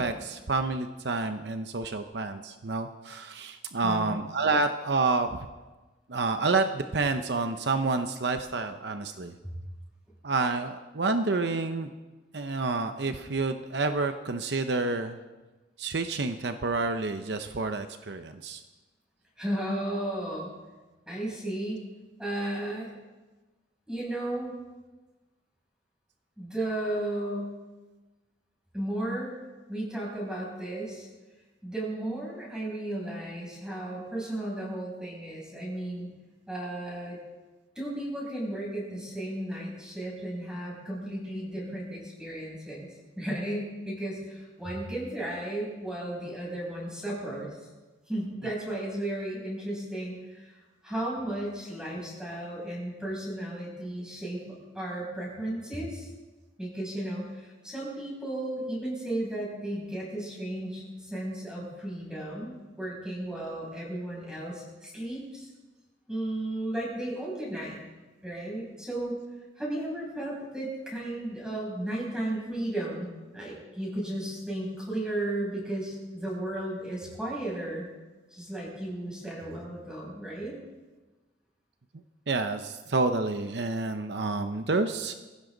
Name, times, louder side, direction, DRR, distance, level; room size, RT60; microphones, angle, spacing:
voice 1, 0.0-5.5 6.1-9.4 10.2-11.9 12.3-15.2 15.8-18.6 82.3-85.2, right 3 dB, 65° right, 7 dB, 0.8 m, -29 dB
voice 2, 3.8-4.2 9.4-9.5 19.4-20.5 21.1-21.8 22.2-22.9 23.9-24.5 26.4-27.5 28.7-29.4 29.7-31.1 31.6-36.1 36.5-37.2 37.8-42.9 43.2-47.6 48.1-54.4 54.7-56.1 56.6-65.5 66.1-67.8 68.2-69.2 69.6-77.9 78.3-80.6, right 1 dB, 5° right, -5 dB, 7.0 m, -34 dB
21.5 x 16.0 x 3.9 m, 1.2 s
head